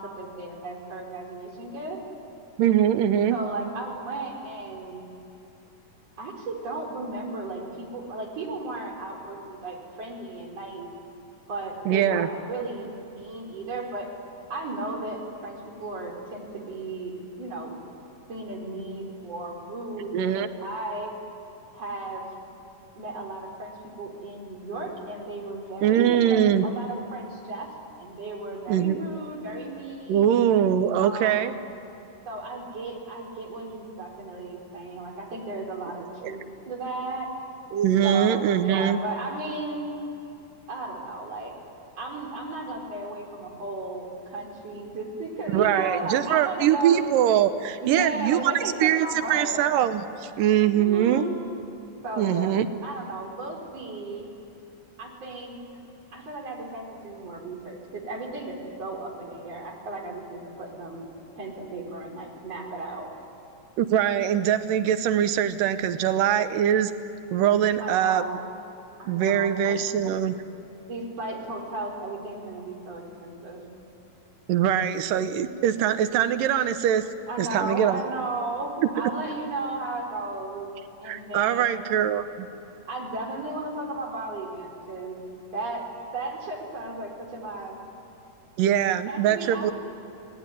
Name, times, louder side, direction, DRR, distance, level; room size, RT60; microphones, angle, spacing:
voice 1, 0.0-2.0 3.3-5.1 6.2-10.9 11.5-14.1 14.5-17.8 18.3-21.1 21.7-22.3 22.9-27.7 28.0-30.3 31.0-31.5 32.2-37.3 38.0-39.9 40.7-41.5 42.0-47.1 47.8-49.6 50.7-51.4 52.0-54.3 55.0-55.6 56.1-61.1 61.4-63.1 67.8-68.4 69.0-69.9 70.9-73.6 77.3-81.8 82.9-85.2 85.5-85.9 86.1-87.8 89.1-89.7, right 2 dB, 50° right, -1 dB, 5.2 m, -35 dB
voice 2, 2.6-3.4 11.9-12.3 20.1-20.5 25.8-26.7 28.7-29.0 30.1-31.5 36.2-36.3 37.7-39.0 45.5-48.5 48.8-51.2 52.2-52.7 63.8-66.9 67.3-68.2 69.1-70.3 74.5-77.1 77.4-78.0 78.8-78.9 81.0-82.3 88.6-89.7, right 10 dB, 90° right, 11 dB, 2.6 m, -22 dB
27.0 x 19.0 x 9.9 m, 2.7 s
omnidirectional pair, 3.8 m